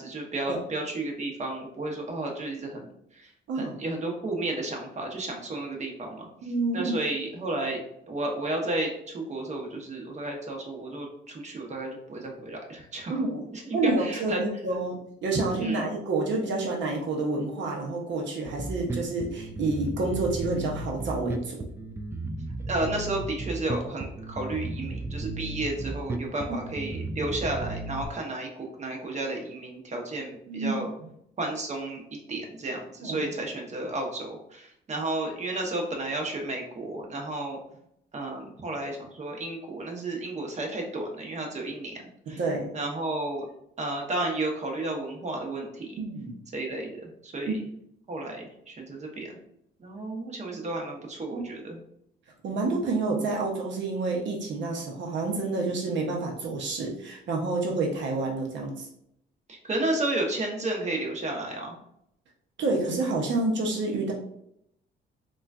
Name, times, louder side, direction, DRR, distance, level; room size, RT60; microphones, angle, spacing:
voice 1, 0.0-6.3 6.7-13.2 13.5-14.4 15.6-15.9 22.7-30.9 31.4-32.0 32.3-37.6 38.1-42.4 42.7-43.4 43.8-46.0 46.5-47.6 48.1-49.3 49.8-51.8 59.5-61.7, right 2 dB, 35° right, 1 dB, 0.8 m, -32 dB
voice 2, 6.4-7.0 13.1-13.4 13.7-21.7 26.4-26.6 30.5-30.8 33.0-33.2 42.3-42.8 46.0-46.4 47.5-47.6 51.3-51.4 52.4-58.9 62.6-64.1, right 3 dB, 65° right, -1 dB, 0.7 m, -29 dB
Bass guitar, 18.5-28.1, right 2 dB, 15° right, 0.3 m, -34 dB
3.7 x 2.3 x 2.3 m, 0.73 s
cardioid pair, 90°, 20 cm